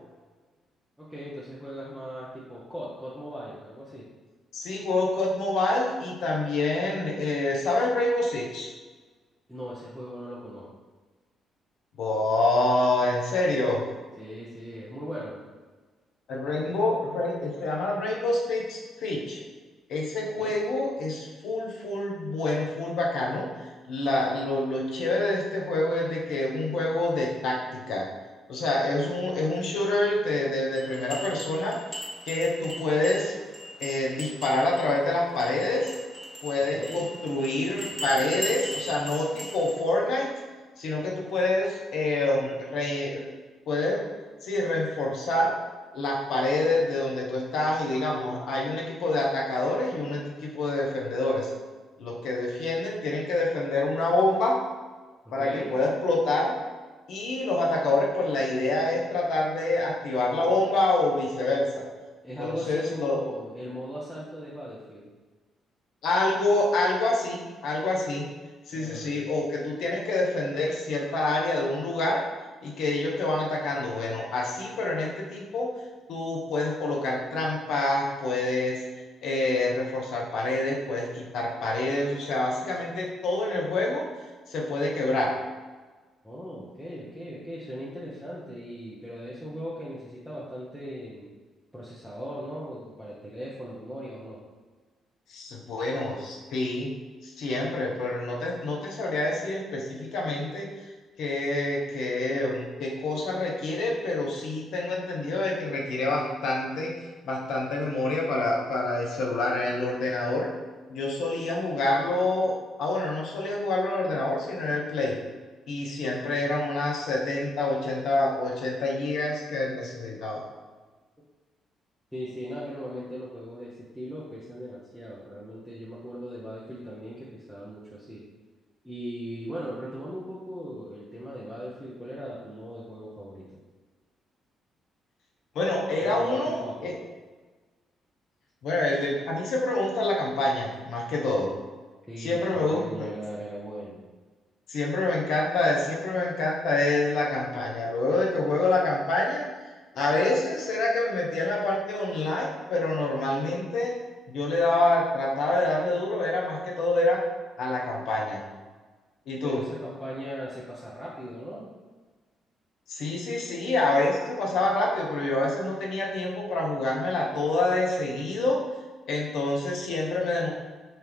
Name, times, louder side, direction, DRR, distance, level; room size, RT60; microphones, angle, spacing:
voice 1, 1.0-4.0 9.5-10.6 14.2-15.4 20.4-20.6 36.7-37.0 55.2-55.7 62.2-65.1 68.7-69.2 86.2-91.3 91.7-94.4 122.1-128.2 128.8-133.4 136.0-136.9 142.0-144.0 159.4-161.7, equal, ahead, -8 dB, 0.9 m, -38 dB
voice 2, 4.5-8.7 12.0-13.8 16.3-19.4 19.9-23.5 23.9-28.1 28.5-31.8 32.3-33.3 33.8-35.9 36.4-40.3 40.8-43.3 43.7-44.0 44.4-45.6 45.9-51.5 52.0-54.6 55.3-56.5 57.1-61.8 62.4-63.2 66.0-68.3 68.7-72.2 72.6-75.7 76.1-78.8 79.2-84.1 84.5-85.3 95.3-96.9 97.2-100.7 101.2-107.0 107.2-110.5 110.9-112.5 112.8-115.2 115.7-120.4 135.5-136.9 138.6-141.5 142.2-143.0 144.7-149.5 149.9-153.9 154.3-157.2 157.6-158.4 159.3-159.6 162.9-168.6 169.1-170.5, left 2 dB, 60° left, -1 dB, 0.7 m, -27 dB
sound 1, 30.8-39.7, equal, 25° right, 1.5 m, -39 dB
4.0 x 2.7 x 3.4 m, 1.3 s
figure-of-eight pair, 40°, 0 cm